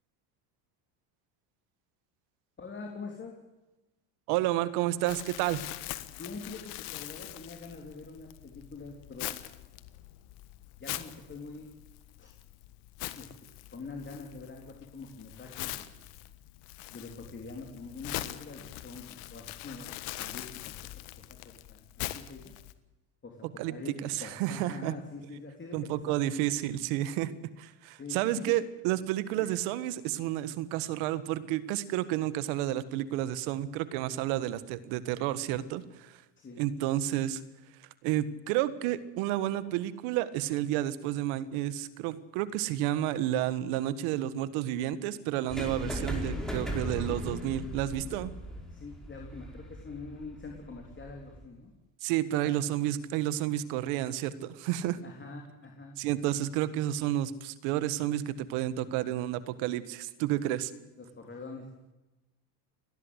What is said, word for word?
Hola, ¿cómo estás? Hola Omar, ¿cómo estás? ¿Qué tal? Bien, fíjate que por ahora tenía ganas de ver unas películas, pero ya como que estoy muy, este, con unas ganas de ver algo así como que me saque de lo cotidiano, como una película de acción o así, ¿no? Apocalípticas. Posapocalípticas, ajá, sí, sí, así de Un que poco son, difícil, sí. sí, ¿Sabes qué? Las películas de zombies es una, es un caso raro porque casi creo que nunca se habla de las películas de zombies, creo que más habla de las te- de terror, ¿cierto? sí, Entonces, eh, creo que una buena película es El día después de mañana, es, creo, creo que se llama La, La noche de los muertos vivientes, pero la nueva versión de, creo que de los dos mil. ¿La has visto? sí, la última, creo que es en un centro comercial, algo así, ¿no? Sí, pero ahí los zombies, ahí los zombies corrían, ¿cierto? Ajá, Sí, ajá, entonces creo que esos son los pues, peores zombies que te pueden tocar en un apocalipsis. ¿Tú qué crees? los corredones.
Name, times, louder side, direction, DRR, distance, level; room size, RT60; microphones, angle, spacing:
voice 1, 2.6-3.3 6.1-9.3 10.8-11.7 12.2-12.3 13.1-13.3 13.7-15.9 16.9-19.9 20.2-20.7 21.2-22.5 23.2-23.4 23.7-23.9 24.2-26.2 28.0-28.5 29.3-29.5 36.4-36.6 48.7-51.7 52.3-52.6 55.0-56.0 60.7-61.7, left 3 dB, 25° left, 1 dB, 3.5 m, -44 dB
voice 2, 4.3-5.6 23.6-23.8 24.0-24.9 25.7-36.2 36.6-37.4 38.0-48.3 52.0-55.0 56.0-60.7, right 13 dB, 70° right, 15 dB, 1.7 m, -31 dB
Crumpling crinkling, 5.0-22.7, left 16 dB, 70° left, 1.6 m, -43 dB
sound 1, 45.5-51.4, equal, ahead, 4.9 m, -38 dB
30.0 x 11.0 x 8.1 m, 1.0 s
supercardioid pair, 110°, 49 cm